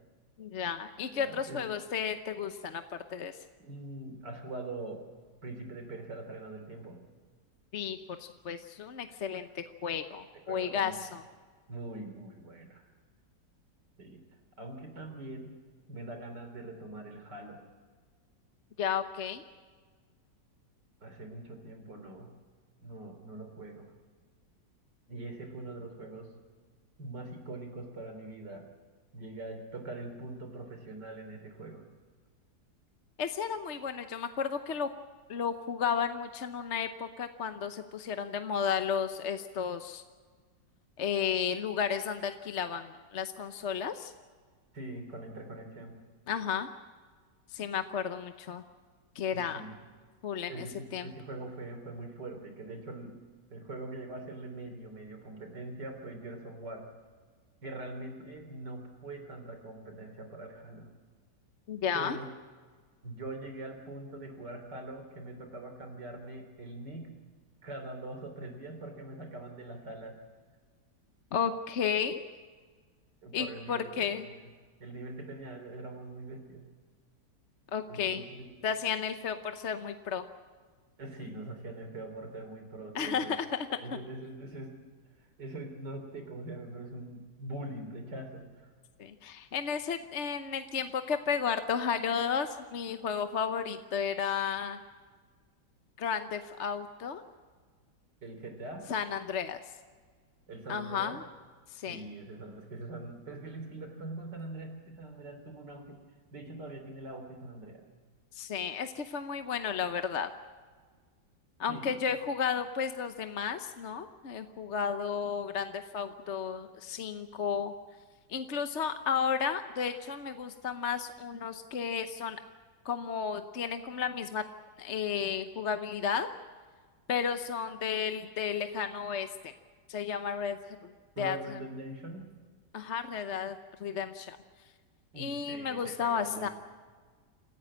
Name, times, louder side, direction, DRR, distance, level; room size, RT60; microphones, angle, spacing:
voice 1, 0.4-2.8 3.1-3.3 7.7-11.2 18.8-19.4 33.2-34.9 35.3-40.0 41.0-44.1 46.3-46.7 47.5-48.6 49.1-49.6 50.2-50.7 50.9-51.1 61.7-62.2 71.3-72.2 73.3-74.3 77.7-78.2 78.6-80.2 82.9-83.7 89.0-94.8 96.0-97.2 98.9-99.6 100.7-101.2 101.7-102.0 108.3-110.3 111.6-117.7 118.3-122.4 122.8-124.4 124.8-126.3 127.1-129.5 129.9-131.6 132.7-134.4 135.2-136.5, left 7 dB, 50° left, 8 dB, 1.0 m, -33 dB
voice 2, 1.1-1.6 3.6-5.0 5.4-7.0 10.5-11.0 11.7-12.9 14.0-14.2 14.6-15.5 15.9-17.6 21.0-22.3 22.8-23.9 25.1-26.3 27.0-28.7 29.1-31.8 44.7-46.0 49.3-49.8 50.5-53.2 53.5-56.9 57.6-60.9 61.9-62.3 63.0-67.1 67.6-70.2 73.2-74.5 74.8-76.6 77.9-78.4 81.0-83.4 83.8-84.7 85.2-88.7 98.2-98.9 100.5-101.2 101.9-106.0 106.3-107.8 111.7-112.2 131.2-132.3 135.1-136.5, right 2 dB, 70° right, 6 dB, 4.0 m, -43 dB
28.0 x 15.0 x 8.7 m, 1.5 s
omnidirectional pair, 1.9 m